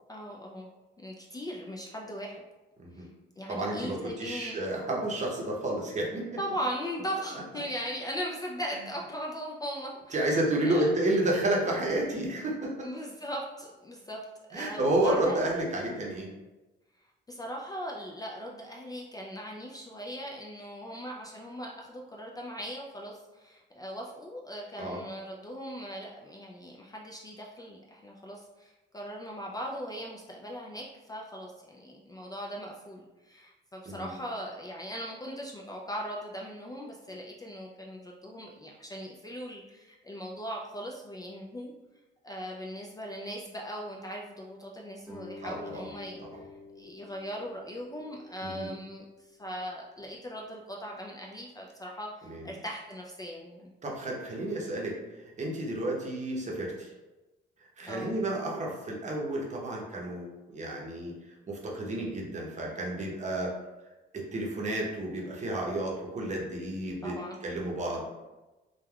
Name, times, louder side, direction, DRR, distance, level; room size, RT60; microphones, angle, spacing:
voice 1, 0.1-0.7 1.0-2.4 2.9-3.1 3.4-4.6 6.4-10.4 10.6-10.9 12.8-14.2 14.5-15.5 17.3-41.7 42.2-46.5 46.8-53.7 57.9-58.1 67.0-67.4, equal, 20° left, -1 dB, 0.3 m, -39 dB
voice 2, 3.5-6.3 10.1-12.7 14.5-16.3 24.8-25.0 33.8-34.1 45.4-45.8 46.2-46.3 48.4-48.7 52.3-52.5 53.8-56.9 57.8-61.1 61.5-63.5 64.1-68.0, right 1 dB, 35° right, -2 dB, 0.7 m, -31 dB
Guitar, 45.1-50.4, left 3 dB, 10° right, 1.1 m, -50 dB
3.2 x 2.2 x 2.3 m, 1.1 s
cardioid pair, 90°, 20 cm